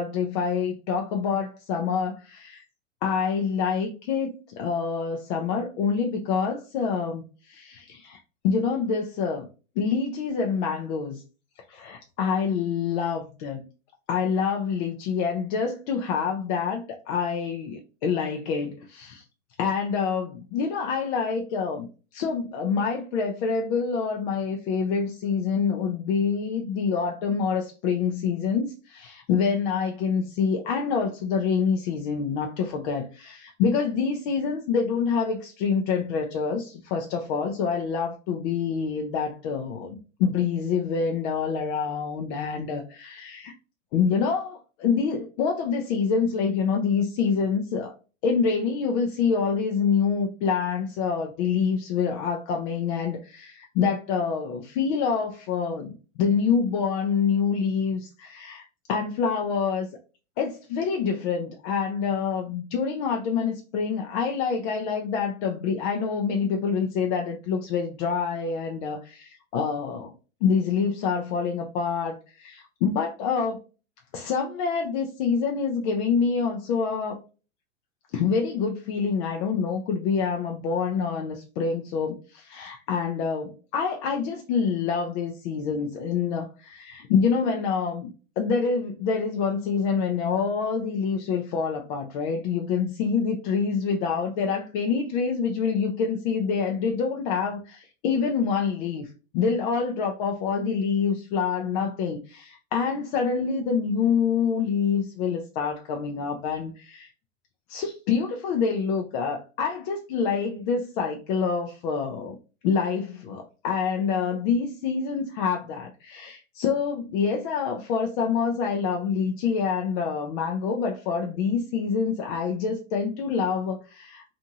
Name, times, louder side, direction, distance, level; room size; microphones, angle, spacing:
voice 1, 0.0-2.6 3.0-9.5 9.8-11.2 11.7-13.6 14.1-19.2 19.6-43.5 43.9-48.0 48.2-59.9 60.4-70.1 70.4-73.6 74.1-77.2 78.1-107.1 107.7-112.4 112.6-124.3, left 6 dB, 40° left, 0.5 m, -26 dB
2.7 x 2.6 x 2.6 m
hypercardioid pair, 110°, 39 cm